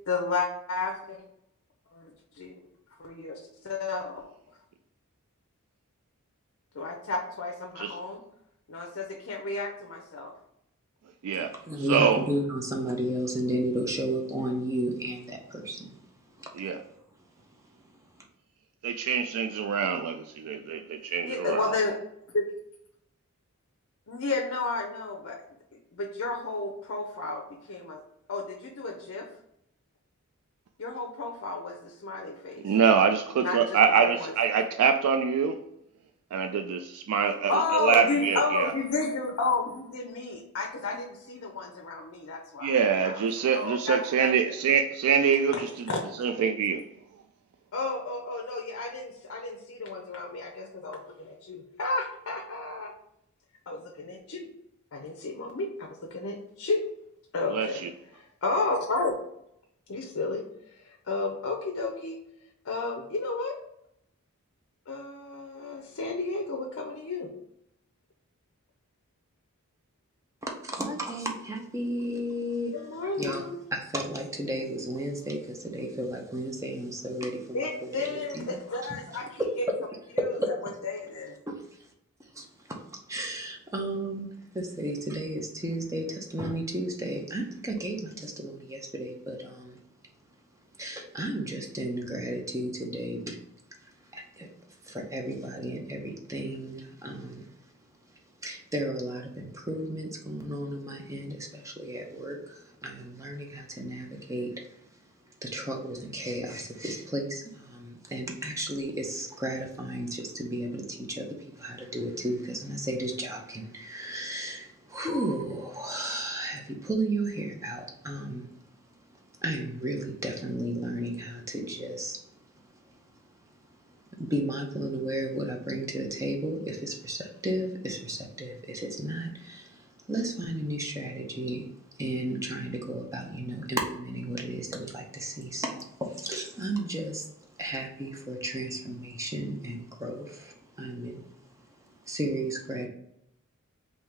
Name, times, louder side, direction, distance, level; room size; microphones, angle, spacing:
voice 1, 0.1-1.2 1.9-2.6 3.0-4.2 6.7-8.2 8.7-10.3 21.2-22.0 22.3-22.5 24.1-25.4 25.9-28.0 28.3-29.3 30.8-32.6 33.4-34.3 37.5-42.8 43.0-43.3 43.5-44.5 45.5-46.0 47.7-52.9 53.7-54.5 54.9-56.9 57.3-57.8 58.1-59.2 59.9-62.2 62.6-63.5 64.9-67.3 72.7-73.5 77.5-79.7 80.2-81.4, left 3 dB, 60° left, 0.6 m, -32 dB
voice 2, 11.3-16.0 16.4-16.7 18.2-18.3 70.4-72.7 73.2-78.6 81.5-81.8 82.3-82.8 83.1-89.8 90.8-93.4 93.8-94.5 94.8-97.5 98.4-104.8 105.4-118.5 119.1-122.2 122.5-123.0 124.1-141.4 141.8-142.9, right 1 dB, 15° right, 0.6 m, -34 dB
voice 3, 11.9-12.2 16.6-16.8 18.8-21.7 32.6-35.6 36.3-38.7 42.6-45.9 46.2-46.8 57.5-57.9, right 7 dB, 75° right, 0.3 m, -25 dB
3.6 x 2.6 x 4.4 m
head